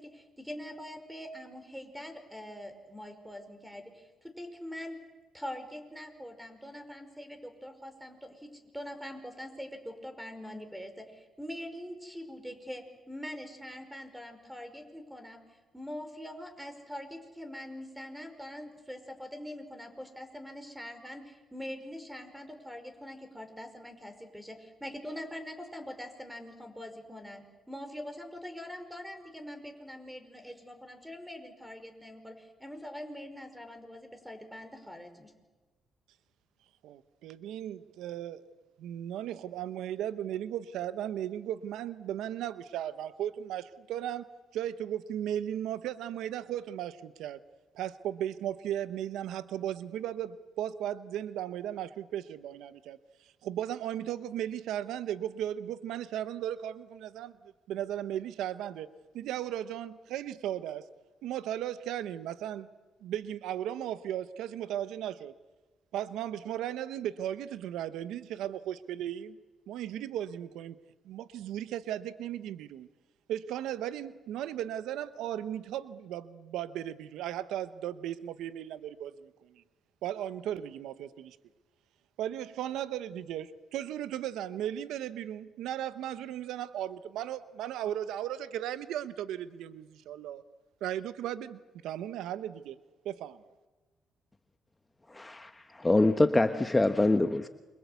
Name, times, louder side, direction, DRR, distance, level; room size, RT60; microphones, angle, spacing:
voice 1, 0.0-5.0 5.3-15.4 15.7-35.3, equal, 5° right, 8 dB, 5.3 m, -43 dB
voice 2, 36.8-38.4 38.8-44.2 44.5-47.4 47.7-53.0 53.4-57.3 57.7-58.9 59.1-60.9 61.2-62.7 63.0-65.3 65.9-69.4 69.7-70.8 71.0-72.9 73.3-79.6 80.0-81.4 82.2-90.4 90.8-92.8 93.0-93.4, right 11 dB, 85° right, 13 dB, 0.9 m, -36 dB
voice 3, 95.1-97.5, left 2 dB, 15° left, 8 dB, 1.2 m, -25 dB
28.5 x 25.5 x 8.3 m, 1.2 s
cardioid pair, 90°, 0 cm